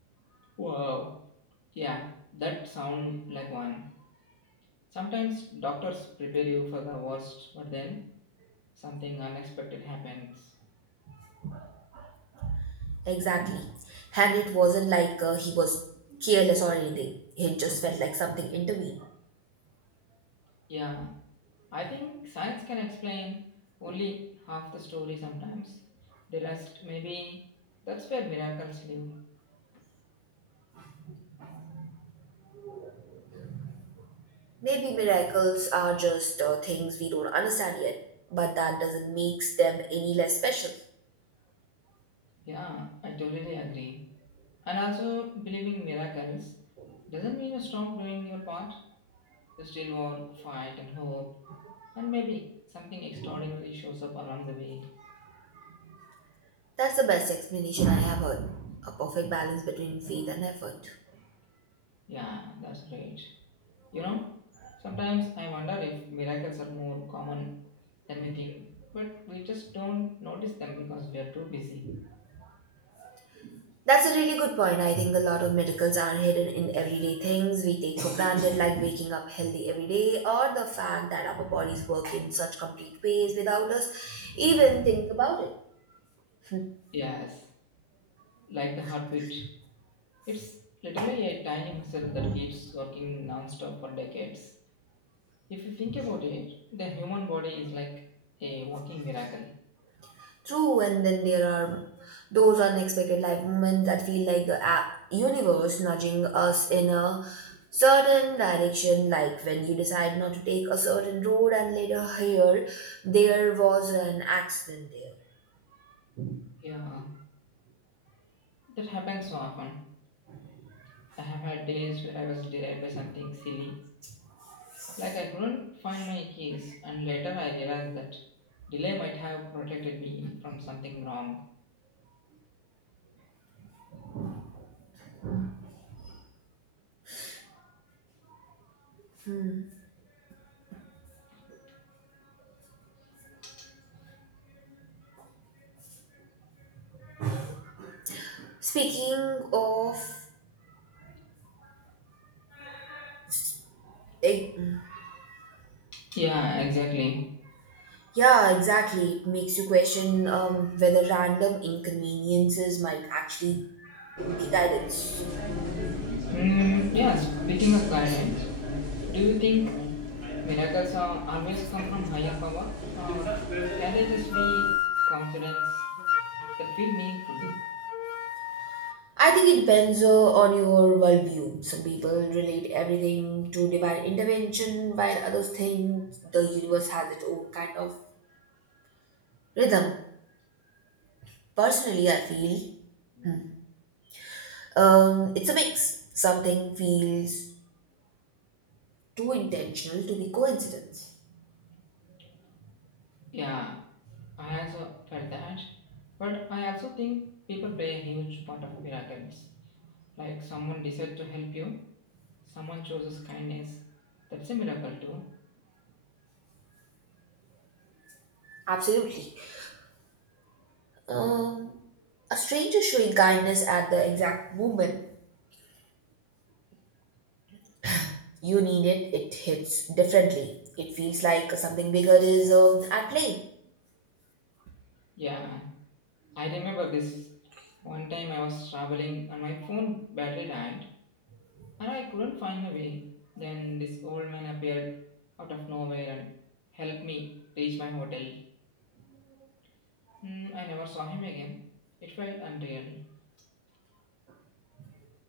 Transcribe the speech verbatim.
Wow. Yeah, that sound like one. Sometimes doctors prepare you for the worst, but then something unexpected happens. Exactly. And it wasn't like uh, he was careless or anything. It just felt like something intervened. Yeah, I think science can explain only half the story sometimes. The rest, maybe that's where miracles live. Maybe miracles are just uh, things we don't understand yet, but that doesn't make them any less special. Yeah, I totally agree. And also, believing miracles doesn't mean you stop doing your part. You still work, fight, and hope, and maybe something extraordinary shows up along the way. That's the best explanation I have heard. A perfect balance between faith and effort. Yeah, that's great. You know, sometimes I wonder if miracles are more common than we think, but we just don't notice them because we are too busy. That's a really good point. I think a lot of miracles are hidden in everyday things we take for granted, like waking up healthy every day, or the fact that our bodies work in such complete ways without us even think about it. Yes, like the heartbeat. It's literally a tiny muscle that keeps working non-stop for decades. If you think about it, the human body is like a walking miracle. True, and then there are those unexpected life moments that feel like the a- universe nudging us in a certain direction, like when you decide not to take a certain road and later hear there was an accident there. Yeah, that happens so often. I have had days where I was delayed by something silly, like I couldn't find my keys, and later I realized that delay might have protected me from something wrong. Speaking of, eh, Yeah, exactly. yeah, exactly, it makes you question um, whether random inconveniences might actually be guidance. Mm, yeah, speaking of guidance, do you think miracles are always come from higher power, or can they just be confidence that feel meaningful? I think it depends uh, on your worldview. Some people relate everything to divine intervention, while others think the universe has its own kind of rhythm. Personally, I feel um, it's a mix. Something feels too intentional to be coincidence. Yeah, I also felt that. But I also think people play a huge part of miracles. Like someone decides to help you, someone chooses kindness. That's a miracle too. Absolutely. Um, a stranger showing kindness at the exact moment you need it, it hits differently. It feels like something bigger is um, at play. Yeah, I remember this one time I was traveling and my phone battery died and I couldn't find my way. Then this old man appeared out of nowhere and helped me reach my hotel. Hmm, I never saw him again. It felt unreal.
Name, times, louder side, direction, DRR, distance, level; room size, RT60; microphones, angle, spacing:
voice 1, 0.6-1.2 1.7-4.0 4.9-8.0 8.8-10.5 20.7-21.2 21.7-23.4 23.8-25.8 26.3-27.4 27.8-29.2 42.5-44.1 44.6-46.5 47.1-48.8 49.6-51.3 51.9-52.5 52.7-54.9 62.1-63.3 63.9-64.3 64.8-67.5 68.1-71.8 83.2-83.3 86.9-87.4 88.5-89.5 90.3-90.5 90.8-94.5 95.5-97.9 98.4-99.5 116.6-117.2 118.7-119.9 121.2-123.9 125.0-128.2 128.7-131.4 137.5-137.7 139.2-139.4 140.1-144.2 144.5-145.2 145.6-145.7 146.1-146.3 146.6-146.7 147.0-147.5 151.0-151.2 151.6-151.8 152.5-153.3 155.9-157.3 163.8-164.6 165.2-168.8 169.1-170.1 170.4-173.4 173.8-174.7 175.1-175.8 176.6-177.5 188.3-188.4 193.2-193.5 203.3-203.8 204.4-205.7 206.2-209.5 210.2-211.8 212.5-213.8 214.3-215.3 235.2-235.8 236.4-237.3 237.6-240.9 241.8-243.1 243.4-245.0 245.4-246.3 246.7-248.4 250.2-251.6 252.0-253.1, left 4 dB, 45° left, 1 dB, 1.6 m, -34 dB
voice 2, 13.0-15.8 16.1-19.1 23.9-24.0 30.8-31.9 32.5-33.7 34.6-38.0 38.3-40.8 46.8-47.0 51.9-52.0 53.2-53.4 55.0-55.3 55.6-56.0 56.8-60.9 68.2-68.3 71.8-72.0 73.0-85.5 86.4-86.7 91.0-91.1 92.2-92.3 100.2-115.1 116.2-116.4 120.3-120.4 124.5-125.0 126.0-126.1 133.9-134.4 135.2-135.7 136.0-136.2 137.1-137.4 139.3-139.6 140.7-140.8 147.2-150.2 153.3-153.5 154.2-155.6 157.7-163.6 164.2-165.3 165.7-165.8 168.1-168.2 177.4-177.6 178.7-186.1 186.3-187.9 189.6-190.0 191.6-192.7 193.2-193.6 194.1-197.4 199.2-201.1 208.7-208.8 218.5-219.8 221.1-221.8 222.3-225.1 227.8-233.5 237.6-237.7, right 6 dB, 85° right, 6 dB, 1.3 m, -26 dB
sound 1, 78.2-79.1 79.4-79.7 81.1-82.7 84.1-85.4, right 1 dB, 60° right, 1.0 m, -42 dB
sound 2, 164.2-174.7, left 2 dB, 20° right, 1.4 m, -34 dB
sound 3, 173.6-178.9, left 11 dB, 75° left, 1.8 m, -31 dB
11.5 x 6.8 x 8.2 m, 0.69 s
omnidirectional pair, 4.0 m